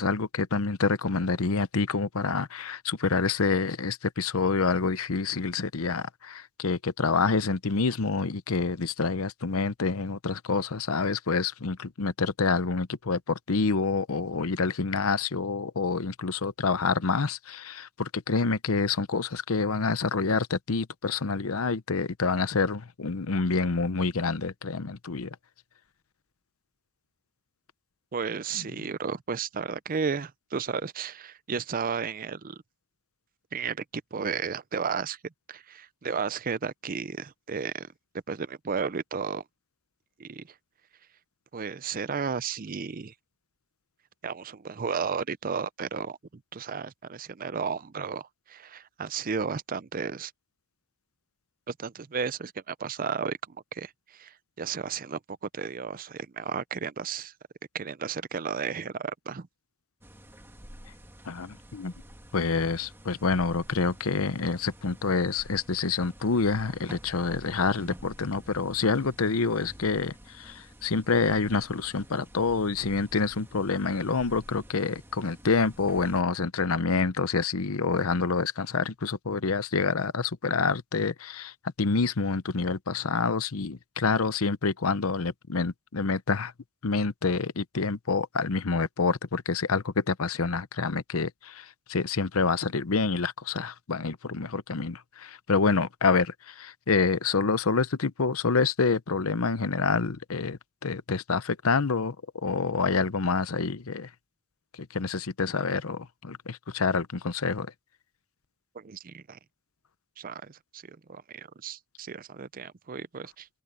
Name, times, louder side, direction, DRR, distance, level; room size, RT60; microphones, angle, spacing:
voice 1, 0.0-25.3 61.2-61.9 62.3-86.5 86.8-102.2 102.4-104.1 104.8-107.7, left 4 dB, 75° left, 0.8 m, -27 dB
voice 2, 28.1-32.6 33.5-37.9 38.3-39.4 40.2-40.6 41.5-43.1 44.2-50.3 51.7-57.3 57.7-59.5 108.7-109.4 110.2-113.5, right 6 dB, 40° right, 0.5 m, -33 dB
sound 1, 60.0-76.2, equal, 10° right, 1.8 m, -49 dB
open air
head